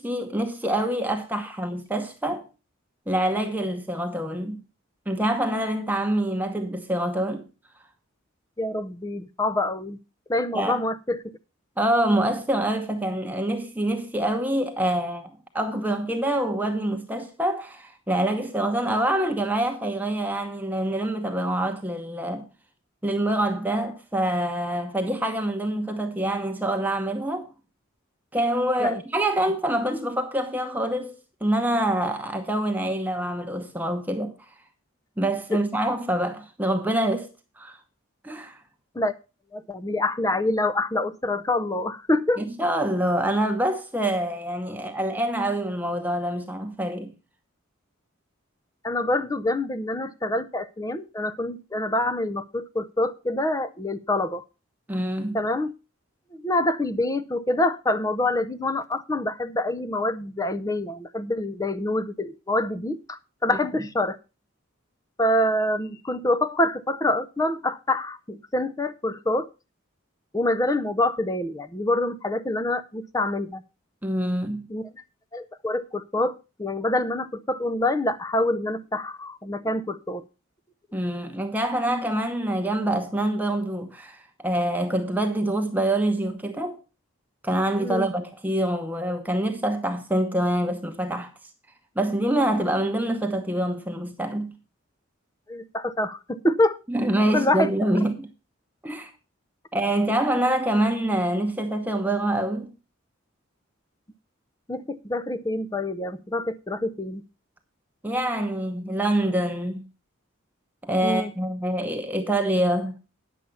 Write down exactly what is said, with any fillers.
نفسي نفسي قوي افتح مستشفى لعلاج السرطان. انت عارفه ان انا بنت عمي ماتت بالسرطان. يا ربي صعبة قوي، تلاقي الموضوع ف- مؤثر فيك. اه مؤثر قوي، فكان نفسي نفسي قوي آه، اكبر كده وابني مستشفى لعلاج السرطان، او اعمل جمعيه خيريه يعني ن- نلم تبرعات لل... للمرض ده. ف... فدي حاجه من ضمن خططي يعني ان شاء الله اعملها. كان هو لا حاجه تالتة ما كنتش بفكر فيها خالص، ان انا اكون عيله واعمل اسره وكده، بس مش عارفه بقى، ربنا يستر. لا إن شاء الله تعملي احلى عيلة واحلى اسرة ان شاء الله. ان شاء الله. انا بس آه، يعني قلقانه قوي من الموضوع ده، مش عارفه ليه. انا برضو جنب ان انا اشتغلت افلام، انا كنت انا بعمل المفروض كورسات كده للطلبة. امم. تمام. قاعدة في البيت وكده، فالموضوع لذيذ، وانا اصلا بحب اي مواد علمية، يعني بحب الدايجنوز المواد دي، فبحب الشرح. فكنت بفكر في فترة اصلا افتح سنتر كورسات، وما زال الموضوع في بالي، يعني دي برضه من الحاجات اللي انا نفسي اعملها، امم. ان انا اشتغل في حوار الكورسات، يعني بدل ما انا كورسات اونلاين، لا احاول ان انا افتح مكان كورسات. امم. انت عارفه ان انا كمان جنب اسنان برضو آه كنت بدي دروس بيولوجي وكده. كان عندي امم. طلبه كتير و- وكان نفسي افتح سنتر يعني، بس ما فتحتش. بس دي ما هتبقى من ضمن خططي برضه في المستقبل. نفتحوا سوا. كل ماشي، واحد. يلا بينا. آه انت عارفه ان انا كمان آه، نفسي اسافر بره قوي. نفسك تسافري فين طيب؟ يعني خططك تروحي فين؟ يعني لندن، آه امم. ايطاليا،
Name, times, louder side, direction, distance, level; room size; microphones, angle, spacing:
voice 1, 0.0-2.5 3.1-4.6 5.1-7.4 10.5-10.8 11.8-22.5 23.0-27.5 28.3-34.3 35.2-37.3 37.6-37.8 38.2-38.6 42.4-47.1 54.9-55.4 63.5-63.6 74.0-74.7 80.9-86.8 87.4-91.3 92.0-94.5 96.9-98.3 98.8-99.1 99.7-102.7 108.0-109.9 110.8-112.9, right 1 dB, 10° right, 0.9 m, -26 dB
voice 2, 8.6-10.0 10.3-11.3 28.8-29.0 35.5-35.6 38.9-39.1 39.5-42.4 48.8-54.4 55.3-55.7 56.3-64.2 65.2-69.5 70.3-73.6 74.7-74.9 75.3-80.2 87.8-88.1 95.5-96.8 97.3-97.7 104.7-107.2 111.0-111.3, left 1 dB, 15° left, 0.5 m, -26 dB
9.9 x 7.3 x 5.5 m
head